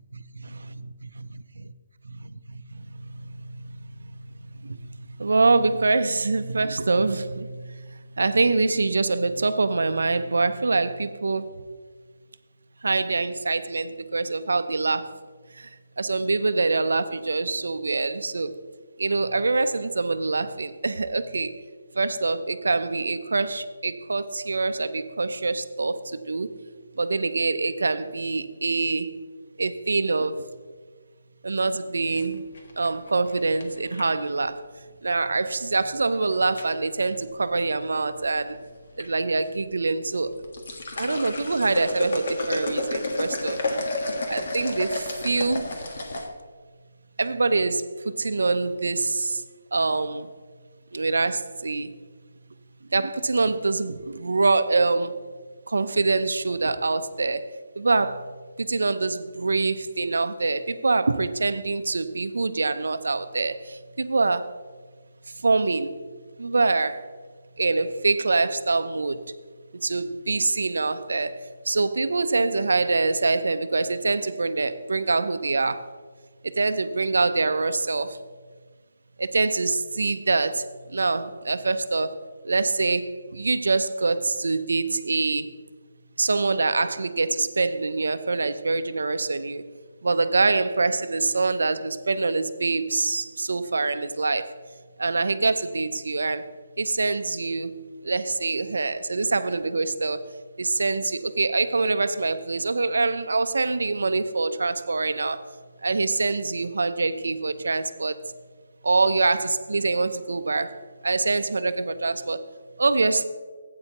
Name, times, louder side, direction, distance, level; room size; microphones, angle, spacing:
voice 1, 5.2-7.6 8.2-11.5 12.8-15.1 16.0-18.5 19.0-21.5 22.0-26.0 26.3-26.5 27.0-29.1 29.6-30.4 31.4-32.4 32.8-34.6 35.0-38.6 39.0-40.3 41.0-43.6 44.3-45.7 47.2-47.8 48.2-49.4 49.7-50.3 50.9-51.9 52.9-55.2 55.7-57.4 57.8-58.2 58.7-63.6 64.0-64.5 65.4-65.9 66.4-67.0 67.6-69.2 69.8-71.3 71.7-75.8 76.6-78.2 79.2-80.6 80.9-82.1 82.4-85.5 86.2-89.6 90.0-94.5 95.0-96.4 96.8-97.7 98.0-100.2 100.6-105.4 105.8-108.1 108.8-110.7 111.0-112.4 112.8-113.2, right 3 dB, 85° right, 0.6 m, -24 dB
sound 1, 32.2-34.3 35.8-36.1 36.6-37.0 37.9-38.5 38.8-39.0 39.5-39.6 40.2-46.3, left 2 dB, 50° left, 1.4 m, -31 dB
12.5 x 8.5 x 3.0 m
hypercardioid pair, 170°, 0 cm